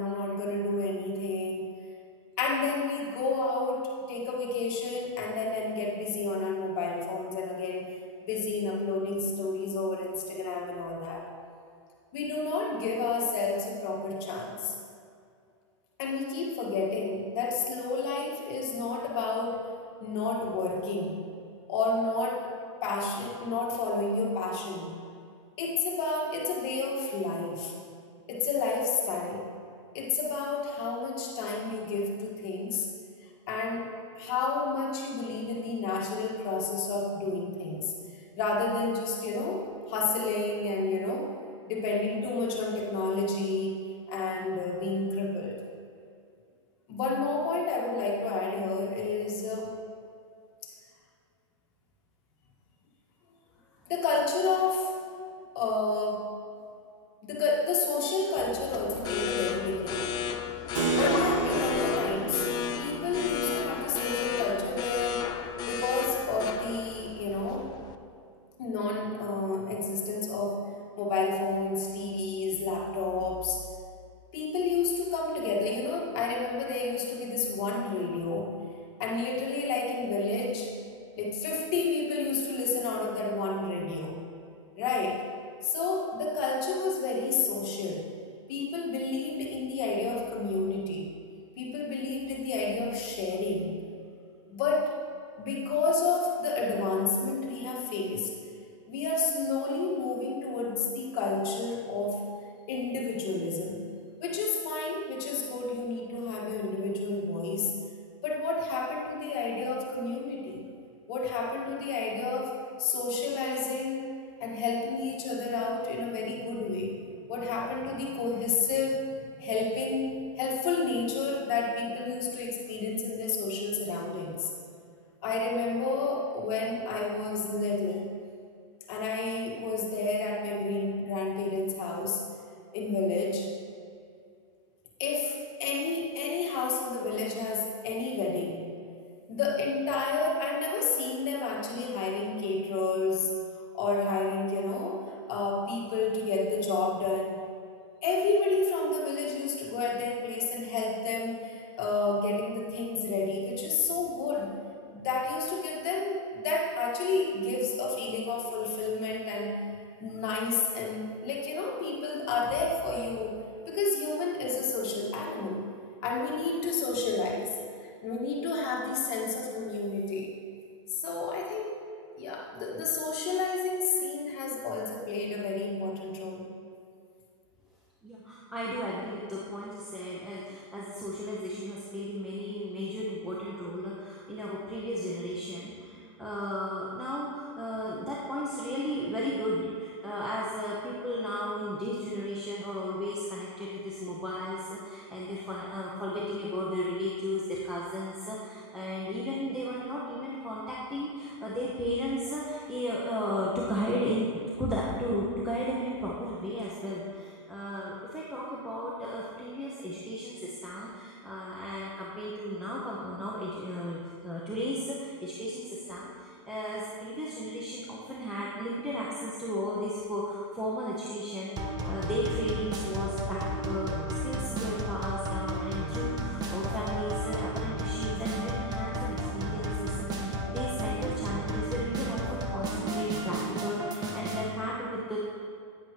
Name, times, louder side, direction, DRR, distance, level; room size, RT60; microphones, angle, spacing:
voice 1, 0.0-1.7 2.4-7.9 8.2-11.2 12.1-14.7 16.0-19.6 20.0-21.2 21.7-22.5 22.8-24.9 25.6-27.7 28.3-29.5 29.9-32.9 33.5-33.9 34.2-37.9 38.4-41.3 41.7-43.8 44.1-45.6 46.9-49.7 50.6-50.7 53.9-54.9 55.5-56.2 57.2-60.1 61.0-62.5 62.8-65.2 65.7-67.7 68.6-70.6 71.0-73.6 74.3-78.5 79.0-80.7 81.1-84.2 84.8-85.2 85.6-88.1 88.5-91.1 91.6-93.7 94.5-94.9 95.4-98.3 98.9-102.2 102.7-103.8 104.2-107.7 108.2-110.6 111.1-114.1 114.4-119.1 119.4-124.5 125.2-128.1 128.9-132.2 132.7-133.5 135.0-138.6 139.3-143.3 143.7-147.5 148.0-154.5 154.9-159.5 160.0-163.4 163.7-165.6 166.0-167.5 168.0-170.3 170.9-171.8 172.2-176.5, left 4 dB, 50° left, -1 dB, 1.6 m, -30 dB
sound 1, 58.4-68.0, left 8 dB, 25° left, 0.4 m, -33 dB
Keyboard (musical), 60.7-66.8, right 7 dB, 70° right, 1.2 m, -34 dB
voice 2, 178.0-235.2, equal, 5° right, -6 dB, 1.2 m, -35 dB
sound 2, 221.6-234.5, right 1 dB, 25° right, 1.1 m, -33 dB
10.0 x 8.7 x 3.0 m, 2.4 s
hypercardioid pair, 115°, 16 cm